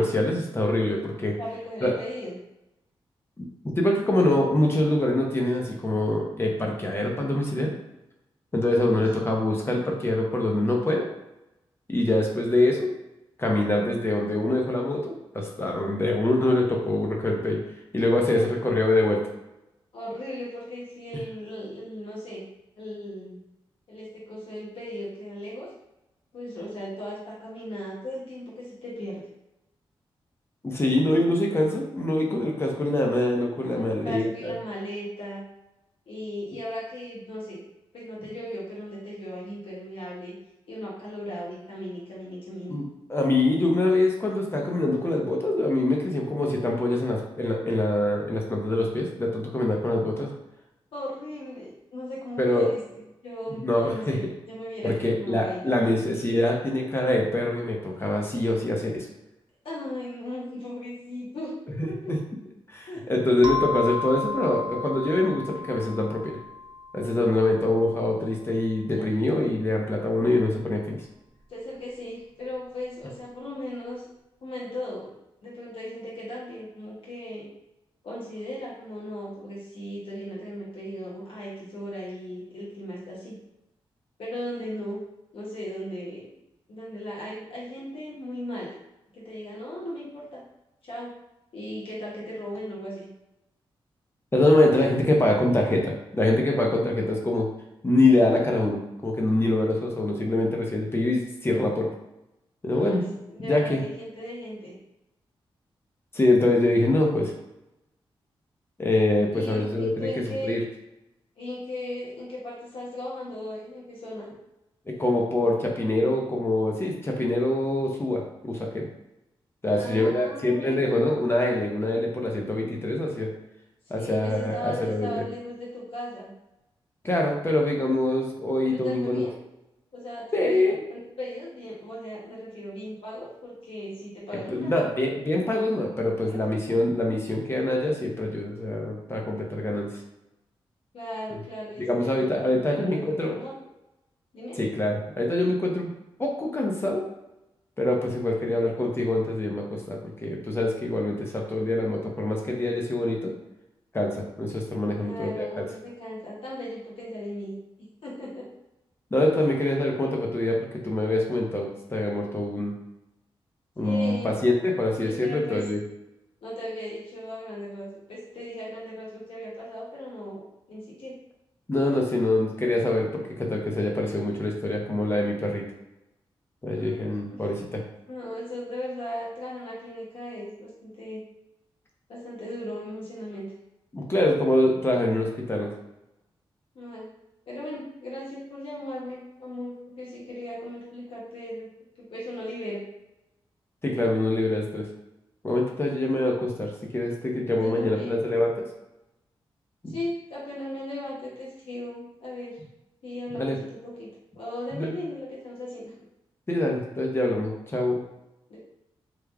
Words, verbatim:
sociales está horrible porque la- el tema es que como no, muchos lugares no tienen así como eh, parqueadero para domiciliar, entonces a uno le toca buscar el parqueadero por donde uno puede y ya después de eso caminar desde donde uno dejó la moto hasta donde a uno le tocó uno que el y luego hacer ese recorrido de vuelta. Sí, no, y uno se cansa, no y con el casco en la mano, con la maleta. A mí, yo una vez cuando estaba caminando con las botas, a mí me crecían como siete ampollas en las, en la, en la- en las plantas de los pies, de tanto caminar con las botas. Pero no, porque la, la necesidad tiene cara de perro y me tocaba sí o sí hacer eso. Entonces me tocó hacer todo eso, pero cuando llueve me gusta porque a veces dan propina. A veces dan un evento mojado, triste y deprimido y le dan plata a uno y uno se pone feliz. Entonces, normalmente la gente que paga con tarjeta, la gente que paga con tarjeta es como ni le da la cara a uno, como que ni lo ve a los ojos a uno, simplemente recibe el pedido y cierra la puerta. Pero bueno, ya que. Sí, entonces yo dije, no, pues, eh, pues a veces uno tiene que sufrir. Eh, como por Chapinero, como, sí, Chapinero Suba, Usaquén. O sea, si yo la- siempre le dejo, ¿no? Una L, una L por la ciento veintitrés hacia, hacia, hacia la L. Claro, pero digamos, hoy domingo no. Sí. Eh, pues, no, bien, bien pagos no, pero pues la misión, la misión que dan allá siempre ayuda, o sea, para completar ganancias. Digamos, ahorita, ahorita yo me encuentro, sí, claro, ahorita yo me encuentro un poco cansado, pero pues igual quería hablar contigo antes de irme a acostar, porque tú sabes que igualmente estar todo el día en la moto, por más que el día haya sido bonito, cansa, eso estar manejando todo el día cansa. No, yo también quería saber cómo te fue tu día, porque tú me habías comentado que se te había muerto un, un paciente, por así decirlo, entonces, no, no, sí, no quería saber porque qué tal que se haya parecido mucho la historia como la de mi perrito. Entonces yo dije, "Mm, pobrecita". Claro, es como trabajar en un hospital, ¿no? Sí, claro, uno libre de estrés. Un momento, entonces yo ya me voy a acostar. Si quieres, te llamo mañana apenas te levantas. Dale, dale. Sí, dale, entonces ya hablamos. Chao.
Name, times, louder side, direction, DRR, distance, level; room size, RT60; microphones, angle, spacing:
voice 1, 0.0-1.4 1.8-1.9 3.4-3.5 3.8-7.7 8.5-11.1 11.9-12.9 13.4-17.6 17.9-19.2 30.6-34.5 42.7-50.3 52.4-52.7 53.6-54.2 54.8-59.1 62.1-62.2 62.7-66.4 66.9-71.0 94.3-97.5 97.8-101.9 102.6-103.0 103.4-103.8 106.1-107.3 108.8-110.6 114.9-118.8 119.6-123.3 123.9-125.2 127.0-129.2 130.3-130.8 134.5-139.9 141.3-141.4 141.8-143.4 144.6-145.9 146.2-147.1 147.8-153.3 153.9-155.6 159.1-160.6 160.8-162.7 163.8-165.8 171.7-175.6 176.6-177.8 183.9-185.7 193.8-194.9 195.4-198.6 199.8-199.9 203.4-203.6 204.7-204.9 206.5-208.0, left 1 dB, 25° left, 0 dB, 0.8 m, -24 dB
voice 2, 1.4-2.4 8.7-9.0 18.2-18.6 19.9-22.4 22.8-23.4 23.9-25.7 26.3-29.2 34.0-35.4 36.1-37.6 37.9-40.3 40.7-42.7 50.9-56.0 59.6-61.5 61.8-62.1 62.9-63.0 69.0-69.1 71.5-74.0 74.4-75.1 75.4-77.5 78.0-83.3 84.2-85.0 85.3-86.2 86.7-88.7 89.1-90.4 90.8-91.1 91.5-93.1 102.7-103.0 103.3-104.8 109.3-110.5 111.4-114.3 119.7-121.2 123.9-126.3 128.6-129.3 129.9-134.8 136.3-136.4 140.9-143.5 144.3-144.6 148.3-148.4 155.0-157.6 158.0-158.5 163.8-164.4 164.7-165.6 166.4-170.4 170.7-171.1 176.7-177.4 178.1-181.2 182.1-183.5 186.7-187.1 187.5-191.7 192.0-192.8 197.6-198.1 199.9-202.6 203.0-204.1 204.3-205.9 208.5-208.6, left 1 dB, 70° left, -6 dB, 1.0 m, -37 dB
sound 1, 63.4-67.8, left 4 dB, 50° right, 0.5 m, -33 dB
3.4 x 2.3 x 3.5 m, 0.89 s
cardioid pair, 85°, 10 cm